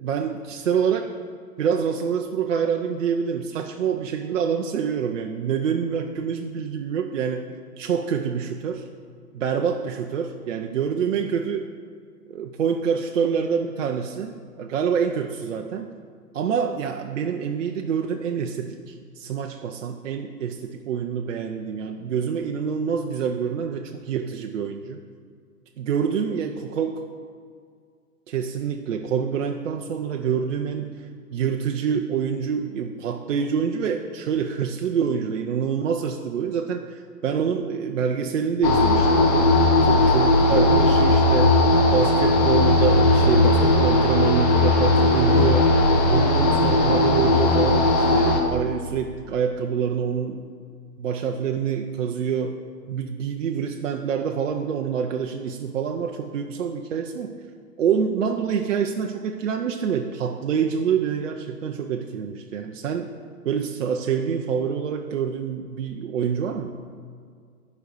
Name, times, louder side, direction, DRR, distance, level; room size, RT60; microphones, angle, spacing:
voice 1, 0.0-1.1 1.6-7.5 7.8-8.9 9.3-11.7 12.3-15.9 16.3-25.0 25.8-26.9 28.3-30.9 31.3-41.5 41.9-45.7 46.0-50.4 51.0-52.6 52.9-57.4 57.8-63.1 63.4-66.7, right 7 dB, 50° right, 3 dB, 0.6 m, -26 dB
sound 1, 38.6-48.4, left 2 dB, 25° left, 0.8 m, -18 dB
10.0 x 5.4 x 6.2 m, 2.1 s
hypercardioid pair, 150°, 48 cm